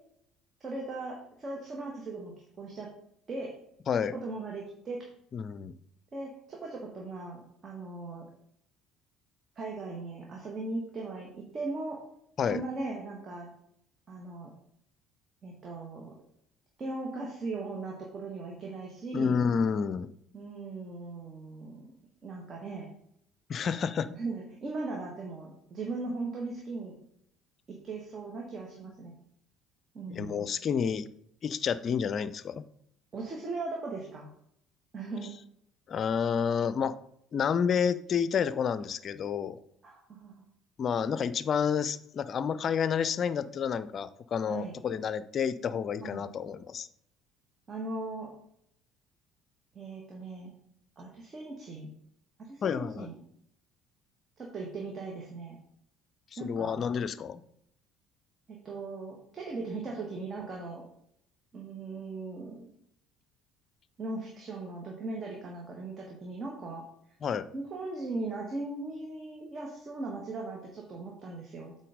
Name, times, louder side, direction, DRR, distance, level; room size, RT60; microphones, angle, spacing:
voice 1, 0.6-2.3 2.6-2.9 3.3-3.5 4.1-5.1 6.1-8.2 9.5-12.0 12.5-13.5 14.1-14.5 15.4-16.1 16.8-19.4 20.3-21.9 22.2-22.9 24.0-26.9 27.8-29.1 29.9-30.5 33.1-34.3 34.9-35.3 39.8-40.4 44.5-44.7 46.0-46.3 47.7-48.3 49.7-50.5 51.0-51.9 52.4-53.2 54.4-55.6 56.4-56.8 58.6-60.8 61.5-62.7 64.0-66.8 67.5-71.7, right 3 dB, 35° right, -1 dB, 1.6 m, -38 dB
voice 2, 5.3-5.7 12.4-12.6 19.1-20.1 23.5-24.1 30.1-31.1 31.4-32.6 35.9-37.0 37.3-39.6 40.8-46.9 52.6-53.1 56.3-57.4 67.2-67.5, left 7 dB, 40° left, 15 dB, 0.5 m, -29 dB
8.4 x 4.0 x 5.1 m, 0.72 s
figure-of-eight pair, 55°, 0 cm